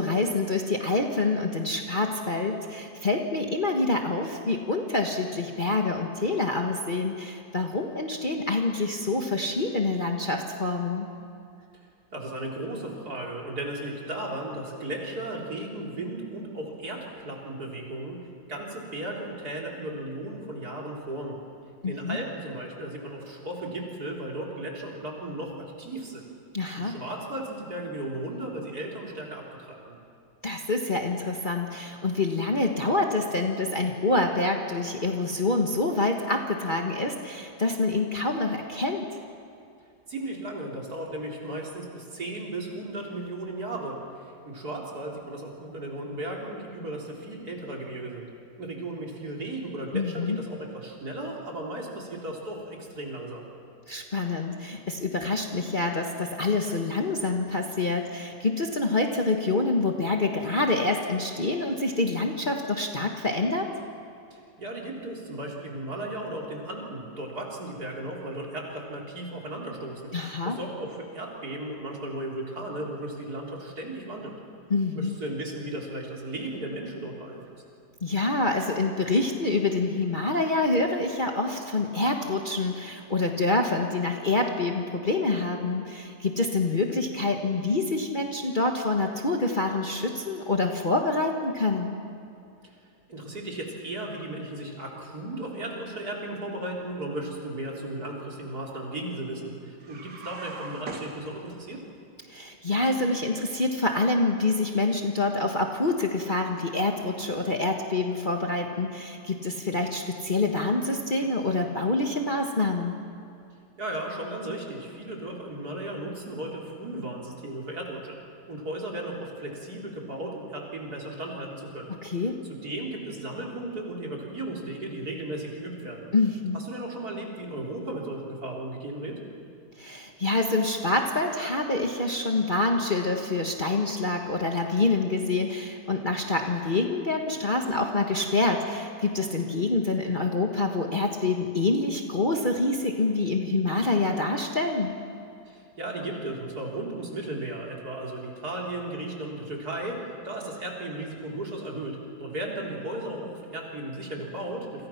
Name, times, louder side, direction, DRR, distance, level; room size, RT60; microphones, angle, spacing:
voice 1, 0.0-11.1 21.8-22.2 26.5-26.9 30.4-39.0 49.9-50.4 53.9-63.7 70.1-70.6 74.7-75.1 78.0-91.9 102.3-113.0 122.0-122.4 126.1-126.6 129.8-144.9, left 3 dB, 30° left, 2 dB, 1.5 m, -26 dB
voice 2, 12.1-21.4 21.8-26.2 26.8-30.0 40.1-48.3 48.6-53.5 64.3-70.1 70.4-74.3 74.9-77.4 93.1-101.8 113.8-118.2 118.5-121.9 122.5-126.1 126.5-129.2 145.5-154.9, right 1 dB, 60° right, -2 dB, 4.5 m, -35 dB
sound 1, 99.8-101.8, right 3 dB, 85° right, 2.8 m, -41 dB
28.5 x 26.5 x 6.0 m, 2.5 s
omnidirectional pair, 1.9 m